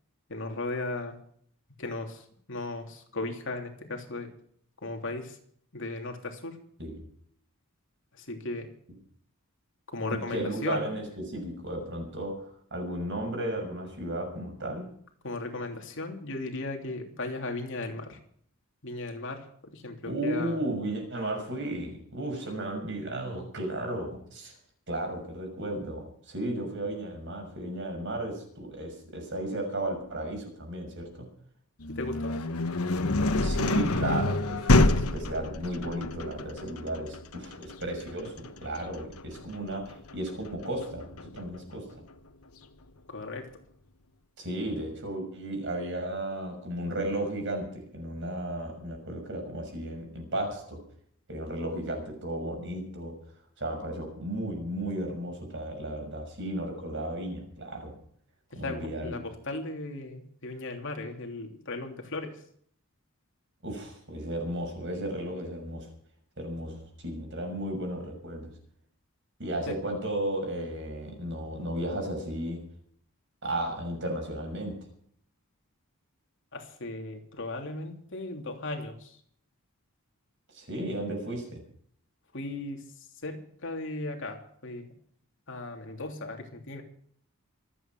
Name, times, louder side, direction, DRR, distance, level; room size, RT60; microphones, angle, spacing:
voice 1, 0.3-1.2 1.8-4.3 4.8-5.4 5.7-6.6 8.1-8.7 9.9-10.9 15.2-18.2 18.8-19.5 19.7-20.6 31.9-32.4 43.1-43.5 58.5-62.4 69.7-69.8 76.5-79.2 82.3-84.9 85.5-86.8, left 2 dB, 60° left, 3 dB, 3.1 m, -36 dB
voice 2, 10.3-14.9 20.1-24.5 24.9-31.3 33.3-41.9 44.4-50.8 51.3-53.1 53.6-57.9 58.5-59.2 63.6-65.9 66.4-68.5 69.4-72.6 73.4-74.8 80.5-81.6, right 1 dB, 55° right, 3 dB, 6.3 m, -34 dB
sound 1, 31.8-41.6, left 2 dB, 80° left, 1.3 m, -27 dB
25.5 x 9.2 x 6.1 m, 0.62 s
head